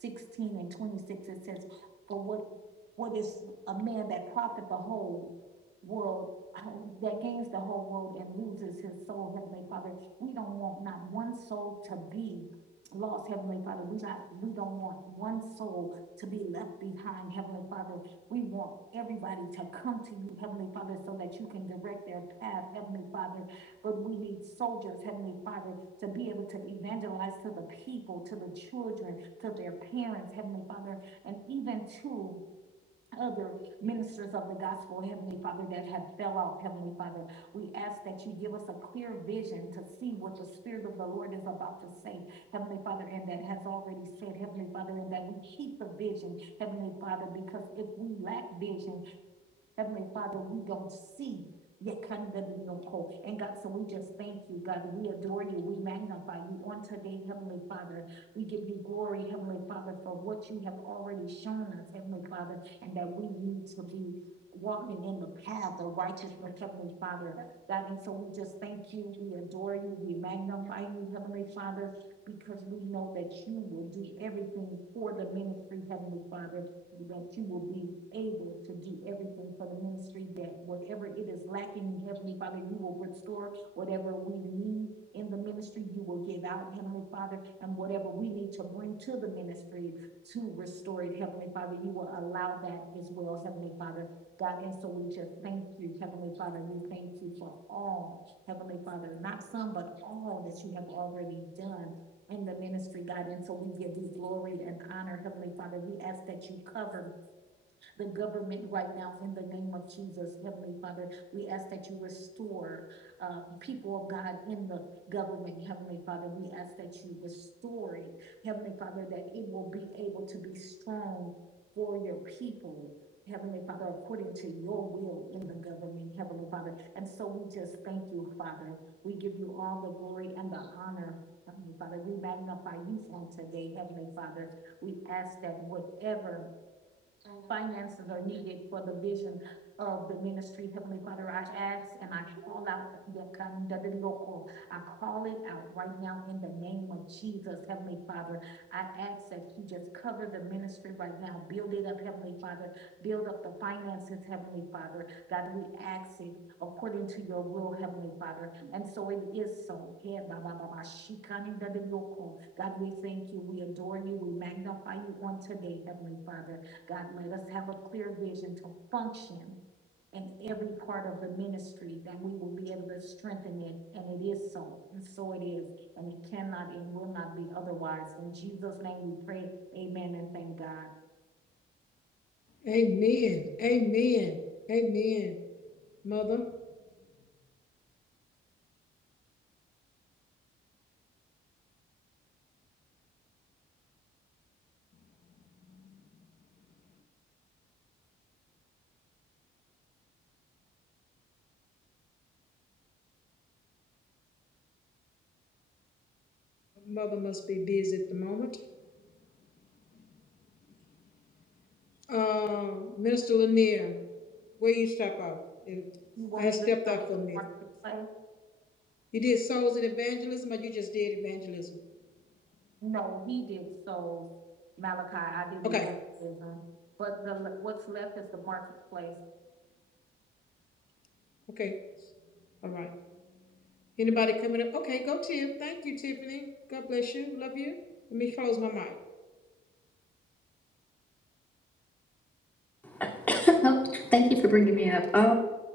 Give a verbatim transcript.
sixteen and twenty-six, it says, for what, what is a man that profit the whole world, that gains the whole world and loses his soul, Heavenly Father. We don't want not one soul to be lost, Heavenly Father. We not we don't want one soul to be left behind, Heavenly Father. We want everybody to come to you, Heavenly Father, so that you can direct their path, Heavenly Father. But we need soldiers, Heavenly Father, to be able to evangelize to the people, to the children, to their parents, Heavenly Father, and even to other ministers of the gospel, Heavenly Father, that have fell out, Heavenly Father. We ask that you give us a clear vision to see what the Spirit of the Lord is about to say, Heavenly Father, and that has already said, Heavenly Father, and that we keep the vision, Heavenly Father, because if we lack vision, Heavenly Father, we don't see. And God, so we just thank you, God. We adore you. We magnify you on today, Heavenly Father. We give you glory, Heavenly Father, for what you have already shown us, Heavenly Father, and that we need to be walking in the path of righteousness, Heavenly Father. God, and so we just thank you. We adore you. We magnify you, Heavenly Father, because we know that you will do everything for the ministry, Heavenly Father, that you will be able to do everything for the ministry, that whatever it is lacking, Heavenly Father, you will restore. Whatever we need in the ministry, you will give out, Heavenly Father, and whatever we need to bring to the ministry to restore it, Heavenly Father, you will allow that as well, Heavenly Father. God, and so we just thank you, Heavenly Father. We thank you for all, Heavenly Father, not some, but all that you have already done in the ministry, God. And so we give you glory and honor, Heavenly Father. We ask that you cover the government right now in the name of Jesus, Heavenly Father. We ask that you restore uh, people of God in the government, Heavenly Father. We ask that you restore it, Heavenly Father, that it will be able to be strong for your people, Heavenly Father, according to your will in the government, Heavenly Father. And so we just thank you, Father. We give you all the glory and the honor, Heavenly Father. We magnify you on today, Heavenly Father. We ask that whatever finances are needed for the vision of the ministry, Heavenly Father, I ask and I call out, I call it out right now in the name of Jesus, Heavenly Father. I ask that you just cover the ministry right now, build it up, Heavenly Father, build up the finances, Heavenly Father. God, we ask it according to your will, Heavenly Father, and so it is so. God, we thank you, we adore you, we magnify you on today, Heavenly Father. God, let us have a clear vision to function in every part of the ministry, that we will be able to strengthen it, and it is so, and so it is, and it cannot and will not be otherwise. In Jesus' name we pray, amen, and thank God. Amen, amen, amen. Mother? Mother must be busy at the moment. Uh, Minister Lanier, where you step out? I have stepped out for a minute. You did souls and evangelism, or you just did evangelism? No, he did souls, Malachi. I did okay. evangelism. But the, what's left is the marketplace. Okay, all right. Anybody coming up? Okay, go Tiff. Thank you, Tiffany. God bless you. Love you. Let me close my mic. Thank you for bringing me up. Um,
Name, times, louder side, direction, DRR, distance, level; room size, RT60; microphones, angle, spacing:
voice 1, 0.0-2.4 3.0-5.3 5.8-12.5 12.9-32.4 33.1-49.1 49.8-51.5 51.8-64.2 64.5-71.9 72.3-76.6 76.9-94.1 94.4-98.2 98.5-101.9 102.3-107.1 107.8-114.8 115.1-121.3 121.8-122.9 123.3-128.8 129.0-136.5 137.2-169.5 170.1-175.7 176.0-180.9 216.2-217.0 217.8-218.1 222.8-224.3 224.8-225.9 226.2-226.6 227.0-228.6 228.9-229.1, right 4 dB, 60° right, 3 dB, 1.6 m, -39 dB
voice 2, 182.6-184.4 184.7-185.4 186.0-186.5 195.8-195.9 206.8-208.6 212.1-214.0 214.6-215.4 215.7-215.9 216.4-217.4 219.1-221.7 225.6-225.9 231.5-231.7 232.6-232.9 234.0-237.8 238.1-239.0, left 4 dB, 45° left, 7 dB, 0.9 m, -30 dB
voice 3, 242.8-245.3, left 1 dB, 10° left, -1 dB, 2.3 m, -24 dB
17.0 x 8.3 x 2.3 m, 1.3 s
cardioid pair, 90°, 20 cm